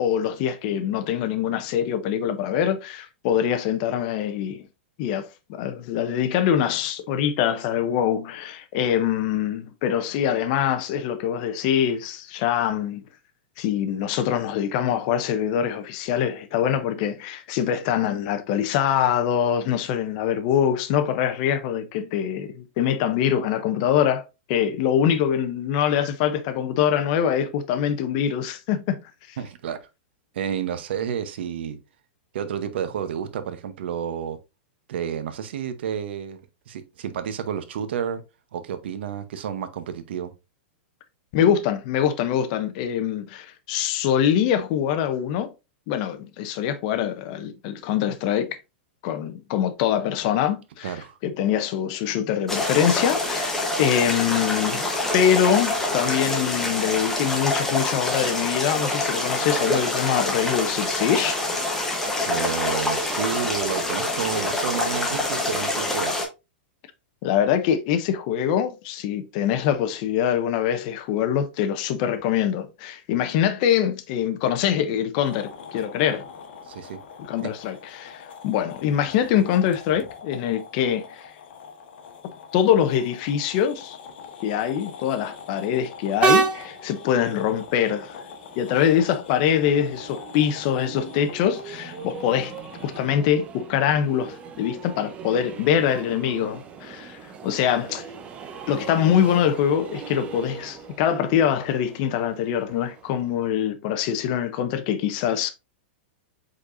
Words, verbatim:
o los días que no tengo ninguna serie o película para ver, podría sentarme y, y a, a, a dedicarle unas horitas al WoW. Eh, pero sí, además, es lo que vos decís, ya si nosotros nos dedicamos a jugar servidores oficiales, está bueno porque siempre están actualizados, no suelen haber bugs, no corres riesgo de que te, te metan virus en la computadora. Que lo único que no le hace falta a esta computadora nueva es justamente un virus. Claro. Eh, y no sé si qué otro tipo de juego te gusta, por ejemplo, te, no sé si te si, simpatiza con los shooters o qué opinas, que son más competitivos. Me gustan, me gustan, me gustan. Eh, solía jugar a uno, bueno, solía jugar al, al Counter-Strike con, como toda persona Claro. que tenía su, su shooter de preferencia. Eh, pero también dediqué muchas, muchas horas de mi vida, no sé si lo conoces, algo que se llama Rainbow Six Siege. Eh, sí, lo conozco, eso no me gusta, pero no sé qué. La verdad que ese juego, si tenés la posibilidad alguna vez de jugarlo, te lo súper recomiendo. Imagínate, eh, conocés el Counter, quiero creer, Sí, sí. el Sí. Counter-Strike. Bueno, imagínate un Counter-Strike en el que todos los edificios que hay, todas las paredes que hay, se pueden romper. Y a través de esas paredes, esos pisos, esos techos, vos podés justamente buscar ángulos de vista para poder ver al enemigo. O sea, lo que está muy bueno del juego es que lo podés. Cada partida va a ser distinta a la anterior. No es como el, por así decirlo, en el Counter, que quizás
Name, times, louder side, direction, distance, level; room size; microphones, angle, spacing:
voice 1, 0.0-4.7 5.0-13.0 13.6-24.2 24.5-29.0 29.3-29.4 41.3-45.5 45.9-48.6 49.0-50.9 51.2-54.9 55.1-61.4 67.2-76.2 77.2-81.3 82.5-84.0 84.4-88.2 88.6-92.5 92.8-98.1 98.7-105.5, left 9 dB, 40° left, 0.6 m, -24 dB
voice 2, 29.4-29.8 30.3-31.8 32.3-34.4 34.9-38.2 38.5-40.3 50.8-51.2 62.3-66.1 76.6-77.0 77.4-77.5, right 8 dB, 70° right, 0.8 m, -30 dB
sound 1, 52.5-66.2, left 2 dB, 5° left, 1.0 m, -26 dB
sound 2, 75.2-93.1, left 6 dB, 65° left, 1.1 m, -43 dB
Train, 86.2-103.5, right 5 dB, 20° right, 0.6 m, -33 dB
5.0 x 4.2 x 2.5 m
supercardioid pair, 155°, 6 cm